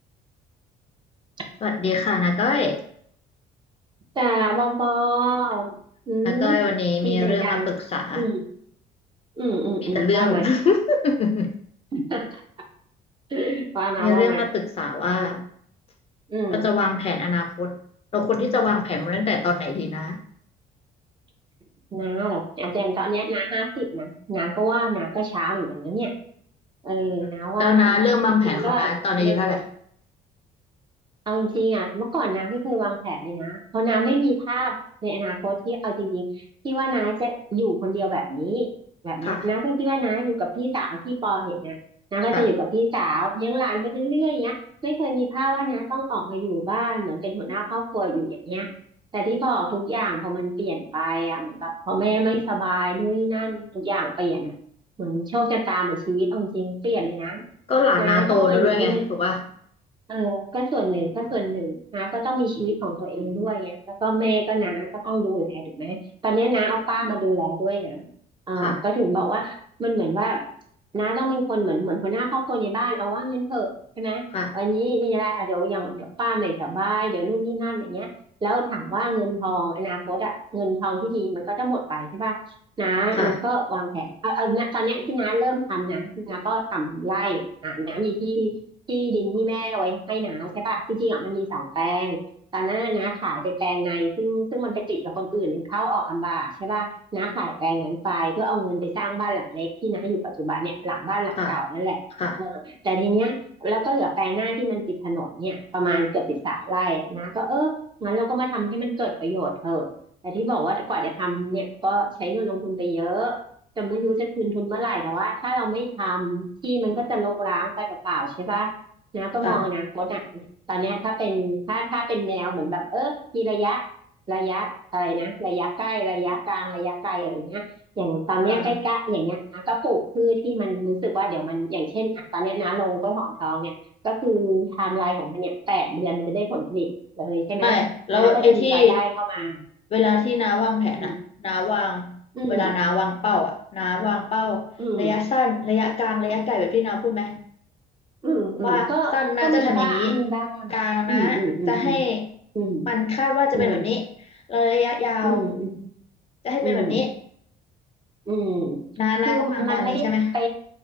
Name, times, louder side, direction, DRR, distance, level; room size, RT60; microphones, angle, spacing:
voice 1, 1.6-2.8 6.2-8.2 9.9-11.5 14.0-15.4 16.5-17.8 18.1-20.2 27.6-29.6 39.2-39.5 42.3-42.5 57.7-59.4 68.6-68.8 74.3-74.6 83.1-83.4 101.4-101.6 102.2-102.4 119.4-119.7 128.4-128.8 137.6-139.0 139.9-142.2 142.5-144.6 145.0-147.4 148.6-150.2 150.7-151.4 151.7-152.2 152.9-154.0 154.5-155.5 156.4-157.1 159.0-160.3, left 5 dB, 35° left, 4 dB, 0.4 m, -23 dB
voice 2, 4.2-5.8 6.1-6.6 7.0-7.7 8.2-8.4 9.4-10.5 11.9-12.4 13.3-14.4 15.2-15.4 16.3-16.7 21.9-26.1 26.8-28.0 28.4-29.6 31.3-34.8 35.0-38.7 39.0-41.8 42.1-44.6 44.8-48.7 49.1-54.6 55.0-57.5 58.0-59.0 60.1-66.0 66.2-68.1 68.5-70.5 70.9-74.2 74.5-78.1 78.4-82.4 82.8-88.6 88.9-92.2 92.5-102.0 102.4-107.7 108.0-109.9 110.2-113.4 113.8-118.7 119.1-123.9 124.3-127.6 128.0-133.7 134.0-136.9 137.2-137.8 138.1-139.6 141.0-141.2 142.3-142.7 144.8-145.2 148.2-150.8 151.1-152.0 152.5-152.9 153.5-153.9 155.2-155.8 156.6-157.0 158.3-158.8 159.2-160.5, right 2 dB, 25° right, 1 dB, 0.8 m, -26 dB
3.1 x 2.2 x 3.9 m, 0.62 s
cardioid pair, 110°, 17 cm